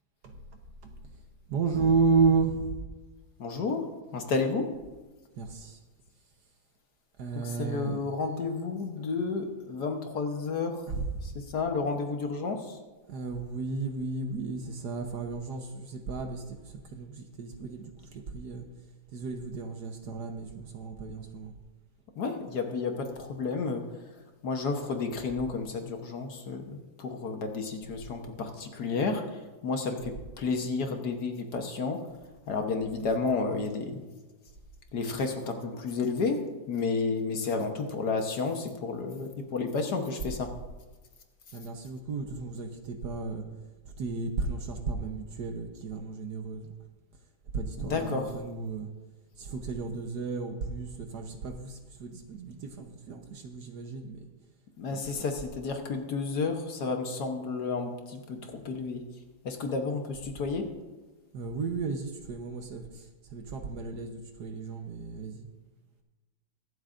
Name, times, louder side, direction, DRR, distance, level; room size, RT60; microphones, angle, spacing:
voice 1, 0.2-1.2 1.5-2.8 5.4-5.8 7.2-8.0 10.9-11.3 13.0-18.6 19.1-21.5 37.6-37.7 41.5-43.4 43.8-46.7 47.5-48.9 49.4-54.2 54.9-55.2 58.4-58.6 61.3-65.5, right 4 dB, 60° right, 5 dB, 1.4 m, -33 dB
voice 2, 3.4-4.7 7.3-10.9 11.2-12.8 22.2-23.9 24.4-32.0 32.5-34.0 34.9-40.5 47.8-48.3 54.8-59.0 59.4-60.7, left 4 dB, 55° left, 4 dB, 1.5 m, -31 dB
23.5 x 7.9 x 2.6 m, 1.2 s
omnidirectional pair, 2.2 m